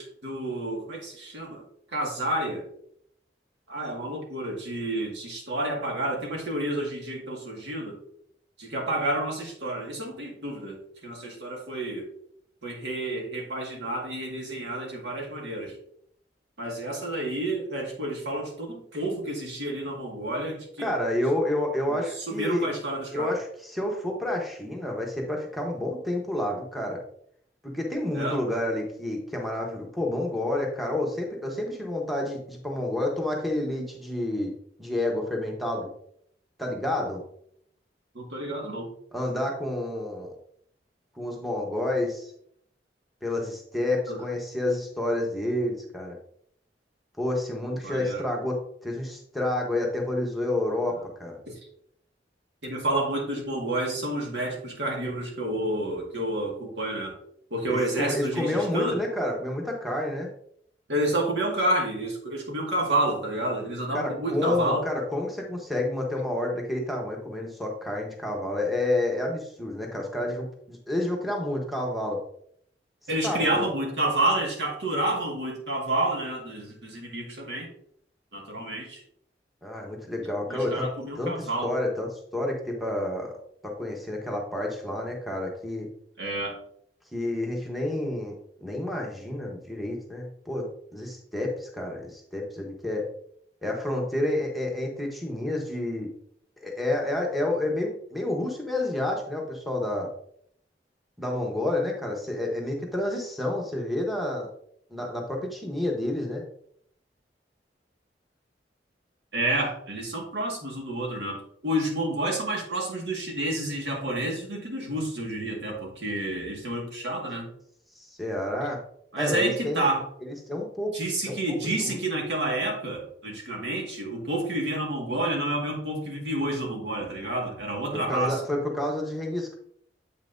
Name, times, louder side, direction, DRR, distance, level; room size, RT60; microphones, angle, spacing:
voice 1, 0.0-1.6 1.9-2.6 3.7-8.0 8.6-10.8 11.0-12.0 12.6-15.7 16.6-20.9 21.9-23.3 28.1-28.4 38.2-38.9 44.1-44.2 47.8-48.3 51.5-51.6 52.6-57.1 57.5-58.9 60.9-64.9 73.1-77.7 78.3-79.0 80.5-81.7 86.2-86.6 109.3-117.5 119.1-120.0 120.9-128.4, right 1 dB, 85° right, 0 dB, 1.9 m, -29 dB
voice 2, 20.8-22.7 23.1-27.0 27.6-34.5 34.8-35.9 36.6-37.2 39.1-40.4 41.1-42.3 43.2-46.2 47.2-51.4 57.7-60.3 63.9-72.2 73.2-73.7 79.6-80.9 81.1-83.4 83.6-85.9 87.1-88.3 88.6-93.1 93.6-96.1 96.6-100.1 101.2-104.5 104.9-106.4 118.0-118.8 119.2-120.9 121.3-122.0 128.1-129.5, left 1 dB, ahead, -1 dB, 1.1 m, -29 dB
7.8 x 5.6 x 2.6 m, 0.66 s
head